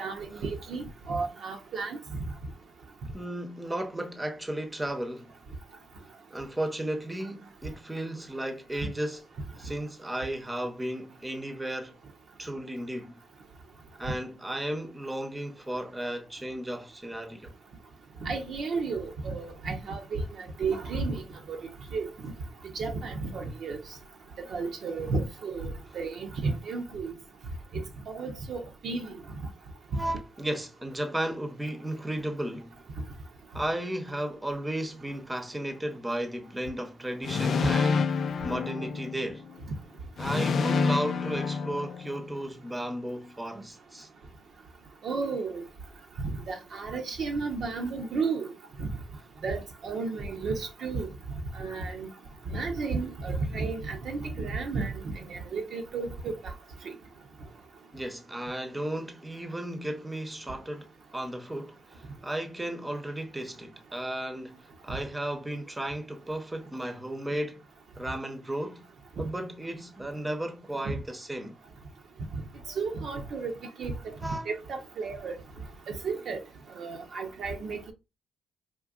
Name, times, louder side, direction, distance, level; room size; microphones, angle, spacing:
voice 1, 0.0-2.0 18.2-21.2 21.5-21.6 21.9-22.3 22.7-23.8 24.5-27.2 27.7-29.2 45.0-45.6 46.2-48.5 48.8-48.9 49.4-51.1 51.5-52.1 52.5-56.5 56.8-56.9 72.8-73.5 73.8-74.1 74.5-75.4 75.9-76.4 76.7-77.9, right 4 dB, 65° right, 0.7 m, -33 dB
voice 2, 3.1-5.3 6.3-9.2 9.6-12.0 12.4-13.2 14.0-17.5 29.9-32.8 33.5-39.4 40.2-44.1 57.9-67.6 68.0-68.9 69.2-71.6 72.7-72.8 74.2-74.5, right 1 dB, 15° right, 0.7 m, -34 dB
sound 1, 37.2-39.4 40.2-42.4, left 5 dB, 60° left, 0.3 m, -28 dB
3.7 x 2.4 x 2.4 m
supercardioid pair, 55°, 0 cm